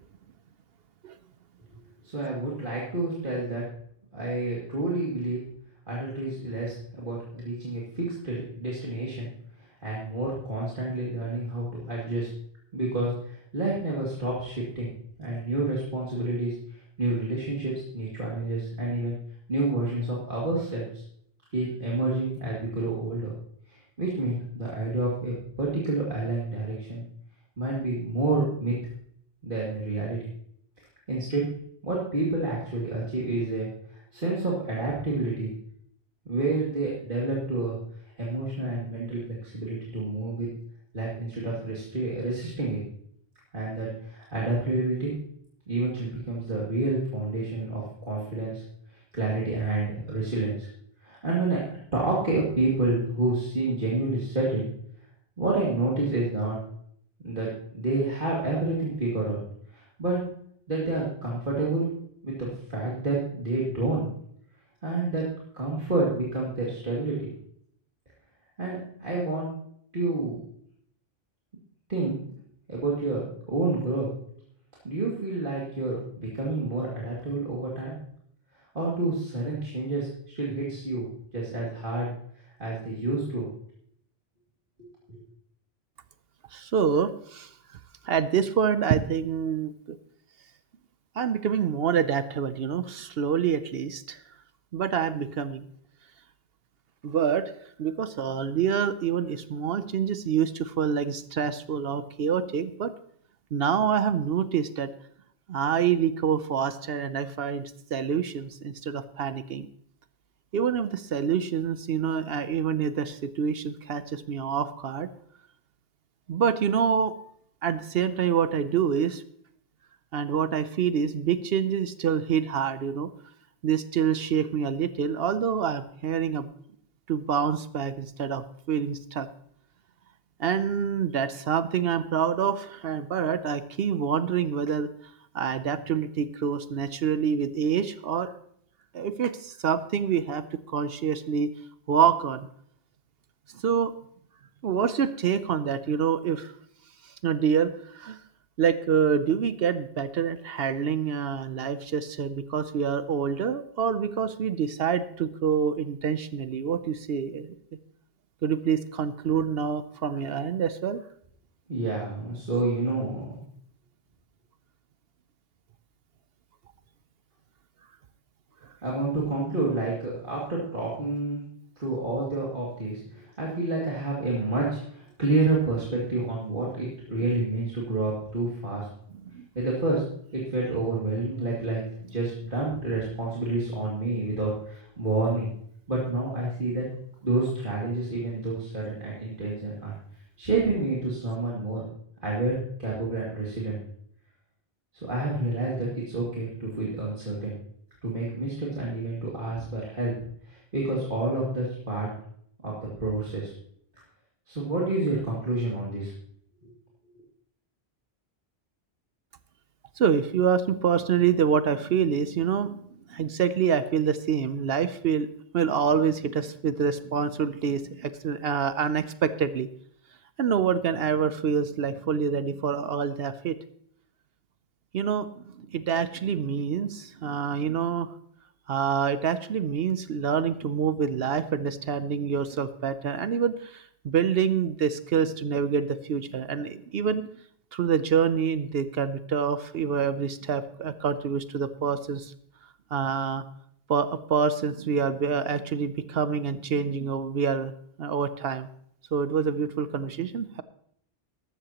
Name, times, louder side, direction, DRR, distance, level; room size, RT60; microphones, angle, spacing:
voice 1, 2.0-3.6 4.1-5.4 5.9-9.3 9.8-12.3 12.7-14.9 15.2-16.5 17.0-19.1 19.5-21.0 21.5-23.3 23.7-27.0 27.6-28.8 29.4-30.3 31.1-31.5 31.8-35.5 36.3-37.8 38.2-40.5 40.9-42.8 43.5-45.1 45.7-48.6 49.1-50.7 51.0-54.7 55.4-56.6 57.2-59.4 59.7-60.3 60.7-61.9 62.2-64.1 64.8-65.3 65.5-67.3 68.6-69.5 69.9-70.4 71.9-72.2 72.7-74.1 74.8-78.0 78.7-80.1 80.3-81.1 81.3-82.1 82.6-83.5 85.1-85.2 161.7-163.3 168.8-171.4 171.8-178.9 179.5-180.0 180.3-185.5 185.9-186.8 187.2-189.9 190.4-191.8 192.2-193.8 195.0-197.5 198.0-200.1 200.5-202.1 202.6-202.7 203.0-203.5 204.5-206.1 206.6-206.7, right 2 dB, 55° right, -5 dB, 2.6 m, -29 dB
voice 2, 86.5-87.5 88.0-90.0 91.2-94.2 94.7-95.6 97.0-97.5 97.8-102.9 103.5-104.9 105.5-109.7 110.5-115.1 116.3-117.1 117.6-119.2 120.1-123.1 123.6-126.5 127.1-129.3 130.4-134.9 135.3-138.3 138.9-141.5 141.9-142.5 143.5-143.9 144.6-146.5 147.2-148.2 148.6-157.5 158.4-161.0 179.3-179.5 210.0-215.3 215.5-219.7 220.4-223.6 224.9-228.1 228.7-237.3 237.7-242.3 242.9-243.4 243.9-247.7 248.0-248.7 249.1-250.6, right 7 dB, 70° right, 13 dB, 0.8 m, -26 dB
13.5 x 12.5 x 2.9 m, 0.66 s
omnidirectional pair, 1.1 m